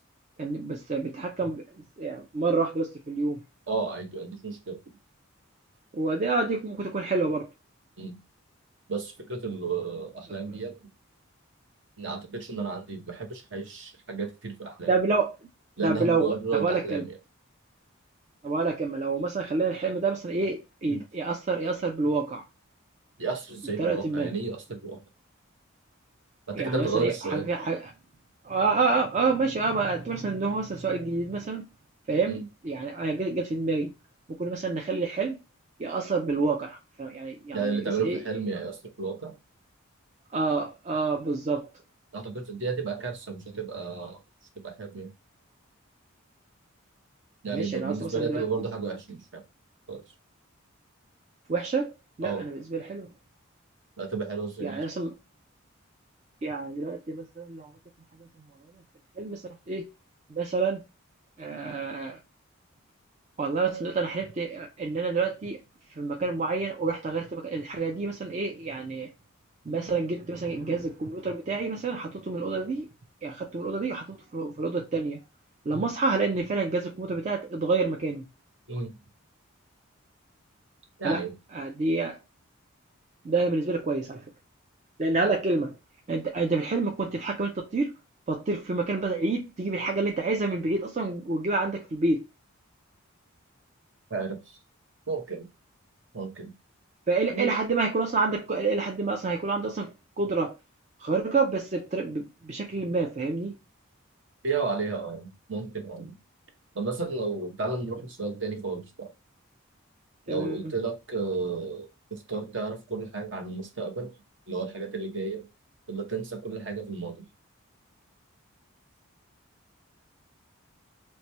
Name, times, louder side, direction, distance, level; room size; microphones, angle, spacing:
voice 1, 0.4-3.4 5.9-7.5 10.5-10.6 14.9-15.3 15.8-17.0 18.4-22.5 23.8-24.3 26.5-27.9 28.4-31.6 32.1-33.9 34.3-35.4 35.8-37.7 38.0-38.2 40.3-41.7 47.5-48.5 51.5-51.9 52.2-53.1 54.6-55.1 56.4-57.7 59.2-59.9 60.3-60.8 61.4-62.2 63.4-65.6 65.9-69.1 69.7-72.9 73.2-75.2 75.7-78.3 81.0-81.2 81.5-82.2 83.2-84.2 85.0-85.7 86.1-87.9 88.3-92.3 97.1-100.6 101.0-103.6 110.3-110.7, right 3 dB, 30° right, 0.4 m, -28 dB
voice 2, 3.7-4.8 8.0-8.2 8.9-10.8 12.0-14.9 15.8-17.1 20.9-21.0 23.2-25.0 26.5-27.5 32.3-32.4 37.5-39.3 42.1-44.2 44.6-45.1 47.4-49.4 49.9-50.0 52.2-52.4 54.0-54.8 75.7-75.9 78.7-78.9 81.0-81.3 85.2-85.3 94.1-94.6 95.1-95.5 96.1-96.5 97.3-97.5 104.4-106.1 106.7-109.1 110.3-114.1 114.5-115.5 115.9-117.3, right 4 dB, 55° right, 0.9 m, -32 dB
3.1 x 2.2 x 4.1 m
head